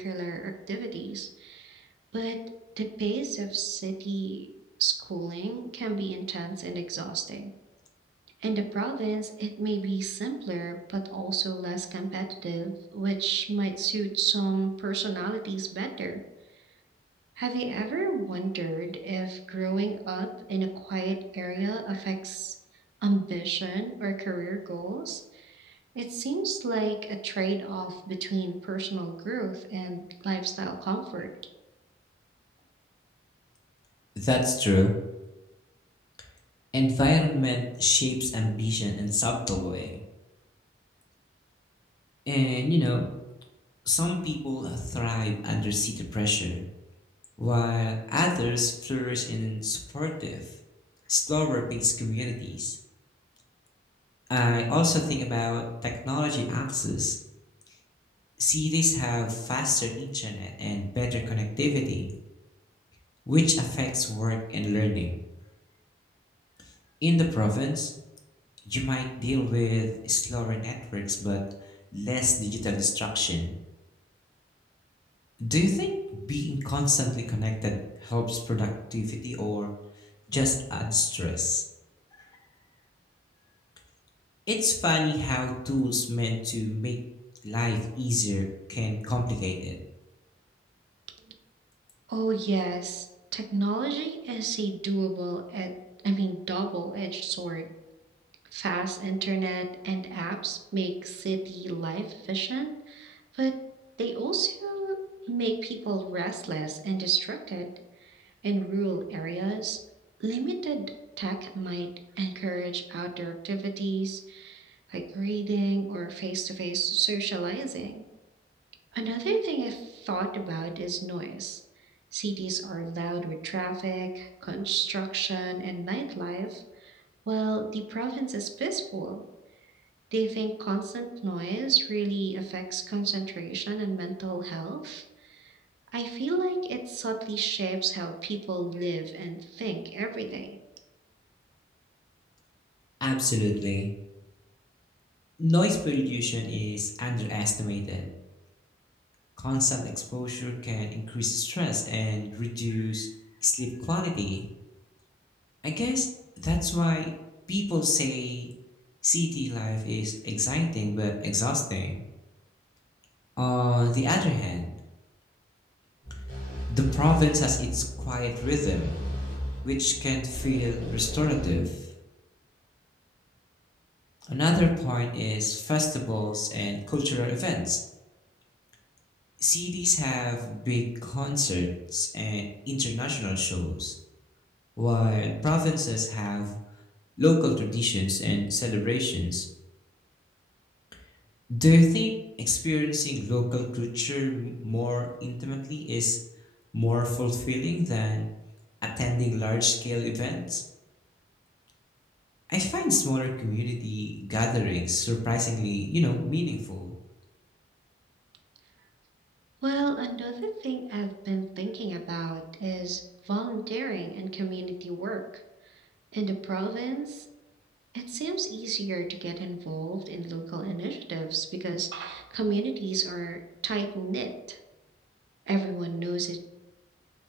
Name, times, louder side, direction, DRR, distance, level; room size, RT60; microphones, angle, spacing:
voice 1, 0.0-1.9 2.1-2.4 2.8-4.5 4.8-7.5 8.4-16.2 17.4-22.5 23.0-31.3 91.3-91.4 92.1-93.1 93.3-95.7 96.0-97.7 98.5-103.5 104.0-105.0 105.3-107.7 108.0-109.8 110.2-110.8 111.2-111.9 112.2-118.0 118.9-121.6 122.1-129.2 130.1-135.5 135.9-140.5 209.6-215.2 216.1-217.2 217.9-224.6 225.5-226.4, right 4 dB, 65° right, 6 dB, 0.3 m, -31 dB
voice 2, 34.2-34.9 36.7-40.0 42.3-43.0 43.9-46.7 47.4-50.6 51.1-52.8 54.3-57.2 58.4-62.1 63.3-65.2 67.0-67.9 68.7-73.5 75.4-75.9 76.2-79.7 80.3-81.6 82.2-82.3 84.5-87.0 87.4-88.4 88.7-89.7 143.0-143.9 145.4-148.1 149.4-153.1 153.4-154.5 155.6-156.1 156.4-157.1 157.5-158.5 159.0-162.0 163.4-164.7 166.7-169.0 169.6-171.9 174.3-177.8 179.4-183.9 184.8-186.6 187.2-189.5 191.5-196.2 196.7-198.3 198.8-200.6 202.5-207.0, left 2 dB, 25° left, 2 dB, 0.3 m, -27 dB
sound 1, 166.0-171.6, equal, 50° left, 0.9 m, -35 dB
3.2 x 2.1 x 2.7 m, 1.1 s
head